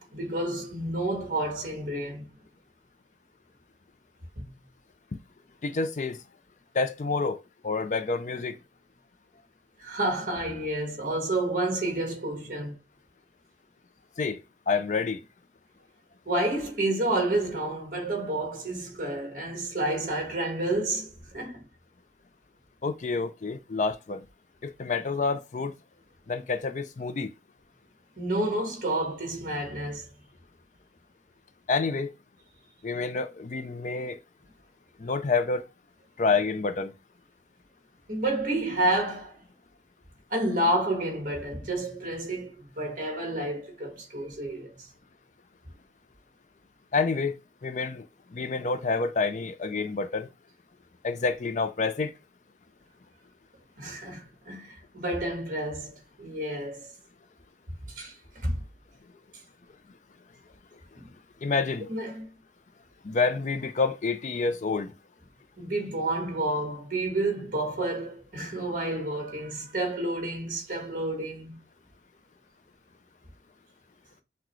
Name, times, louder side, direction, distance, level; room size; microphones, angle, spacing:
voice 1, 0.1-2.3 4.4-4.5 9.8-12.8 16.2-21.6 28.2-30.1 38.1-39.4 40.3-44.9 53.8-56.9 57.9-58.6 60.9-61.1 61.9-62.3 65.6-71.6, right 1 dB, 45° right, 1.5 m, -30 dB
voice 2, 5.6-6.2 6.7-7.4 7.6-8.6 14.2-14.4 14.7-15.2 22.8-24.3 24.6-25.7 26.3-27.3 31.7-32.1 32.8-34.2 35.0-35.6 36.2-36.9 46.9-47.4 47.6-48.0 48.3-50.3 51.0-52.1 61.4-61.9 63.0-64.9, left 4 dB, 40° left, 0.4 m, -28 dB
5.9 x 2.2 x 3.1 m
head